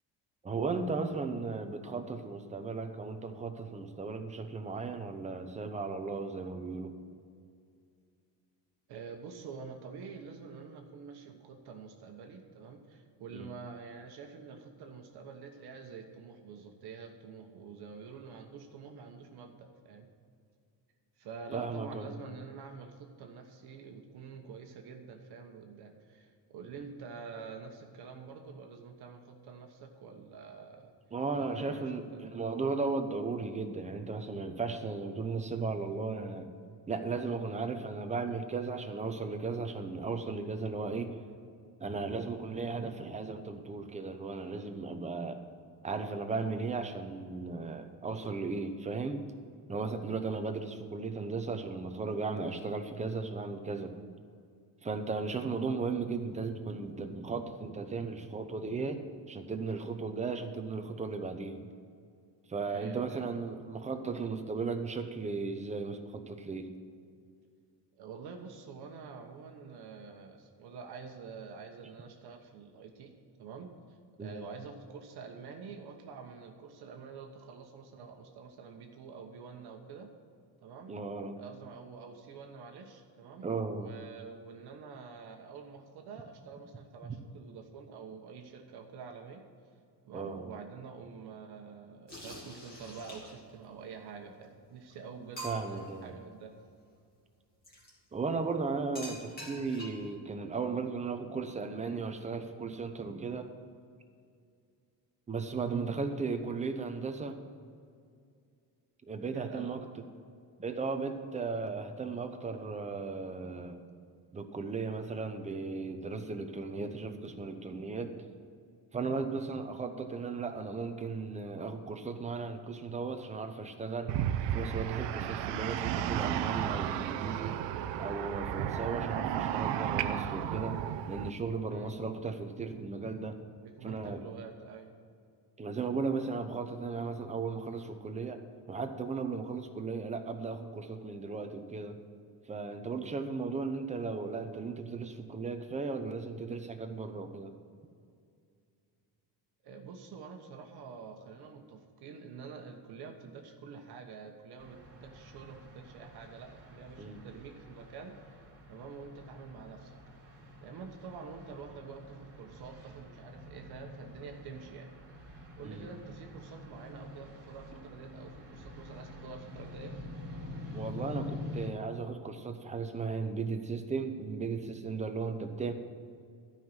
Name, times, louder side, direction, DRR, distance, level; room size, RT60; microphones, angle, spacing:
voice 1, 0.4-6.9 13.3-13.5 21.5-22.1 31.1-36.5 36.9-41.2 41.8-45.4 45.8-49.2 49.7-53.9 54.8-59.0 59.3-61.6 62.5-66.7 74.2-74.4 80.9-81.4 83.4-83.9 87.0-87.1 90.1-90.5 95.4-96.1 98.1-103.5 105.3-107.4 109.0-109.8 110.6-113.8 114.3-118.2 118.9-124.2 124.5-127.6 128.0-130.8 131.1-133.4 133.8-134.2 135.6-138.4 138.7-142.0 142.5-147.5 157.0-157.2 165.6-165.9 170.7-175.7, right 4 dB, 15° right, 6 dB, 0.8 m, -36 dB
voice 2, 8.9-20.1 21.2-30.9 31.4-32.3 62.6-63.2 67.9-73.7 74.2-80.1 80.6-81.0 81.4-83.5 83.8-89.4 90.0-96.5 105.6-106.0 109.3-109.8 131.7-132.0 133.6-134.9 149.6-158.4 158.7-159.9 160.6-164.9 165.2-170.0, right 5 dB, 60° right, 3 dB, 1.3 m, -47 dB
sound 1, 92.1-93.5 94.5-94.6 94.9-95.0 95.4-95.9 97.6-97.9 98.9-100.1, right 1 dB, 20° left, 2.6 m, -45 dB
sound 2, 124.1-131.3, right 11 dB, 75° right, 0.7 m, -33 dB
sound 3, 154.6-171.7, left 2 dB, 35° right, 2.9 m, -46 dB
12.5 x 5.7 x 8.9 m, 2.3 s
cardioid pair, 165°, 43 cm